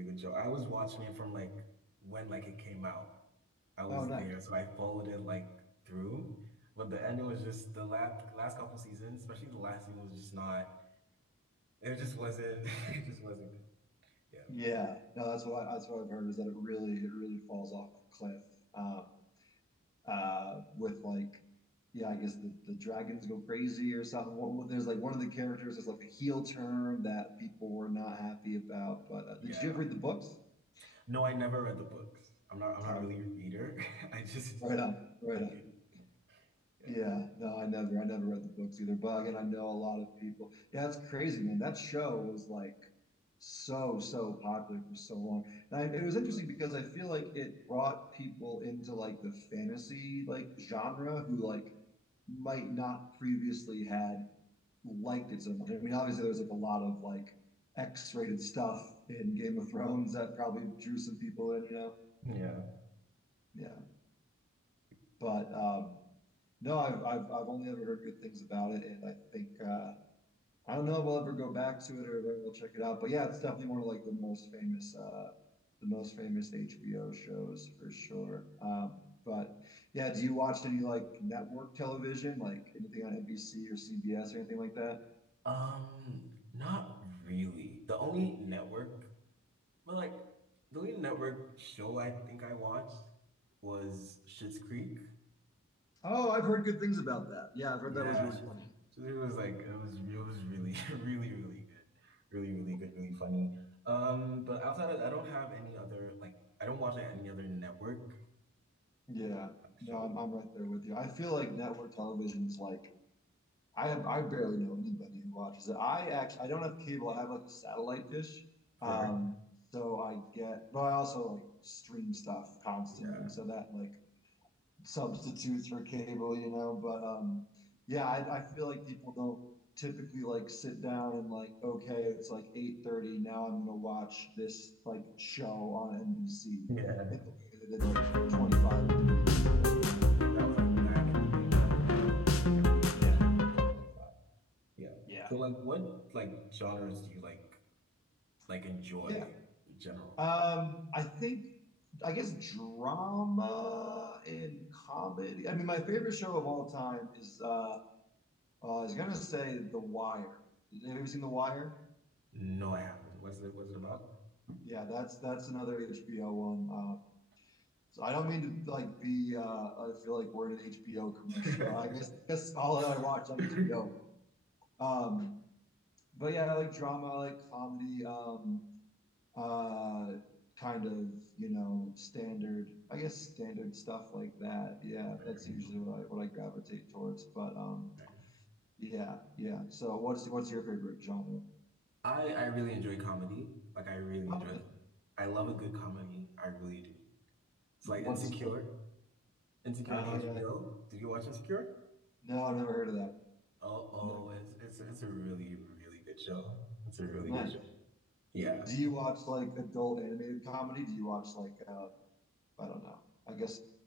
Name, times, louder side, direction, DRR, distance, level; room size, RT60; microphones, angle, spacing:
voice 1, 0.0-1.5 2.0-3.1 3.8-5.5 5.9-6.3 6.8-10.7 11.8-13.5 14.3-14.5 29.4-29.8 30.8-32.1 32.5-34.6 35.5-35.6 35.9-36.4 36.8-37.0 46.0-46.1 62.2-62.7 85.4-88.9 89.9-90.2 90.7-93.0 93.6-95.0 97.9-98.5 99.0-106.3 106.6-108.0 109.9-110.1 118.8-119.1 122.9-123.3 136.7-137.2 140.2-143.2 143.6-144.1 144.8-145.0 145.3-147.4 148.5-149.3 149.7-150.2 162.3-164.0 164.5-164.7 171.3-172.0 172.8-172.9 173.4-173.7 185.2-185.6 188.0-188.2 192.0-194.6 195.2-197.0 197.8-198.6 199.6-201.7 203.6-207.6 208.3-208.7, right 1 dB, 50° right, 5 dB, 2.8 m, -40 dB
voice 2, 3.9-4.3 14.5-18.4 18.7-19.1 20.0-21.3 21.9-30.3 30.8-30.9 32.9-33.1 34.6-35.0 35.2-35.6 36.9-42.7 43.4-51.6 52.3-54.3 54.8-57.3 57.7-62.0 63.5-63.9 65.2-66.0 66.6-70.0 70.7-75.3 75.8-85.0 96.0-98.6 109.1-109.5 109.8-112.8 113.7-118.4 118.8-119.3 119.7-123.9 124.8-127.4 127.9-129.4 129.8-136.7 137.1-137.2 137.5-138.0 138.3-140.1 142.9-143.2 145.1-145.3 149.0-149.3 150.2-151.4 151.9-157.8 158.6-160.4 160.7-161.7 163.8-164.0 164.6-167.0 167.9-173.9 174.8-175.3 176.1-178.6 179.3-180.2 180.6-187.9 188.8-191.4 194.3-194.6 198.0-198.5 199.9-200.4 202.2-203.1 204.0-204.2 207.3-207.5 208.7-211.9 212.6-213.0 213.3-213.6, left 1 dB, 20° left, 6 dB, 2.0 m, -39 dB
sound 1, 137.8-143.7, left 1 dB, 85° left, 1.8 m, -28 dB
28.0 x 20.5 x 9.4 m, 0.72 s
head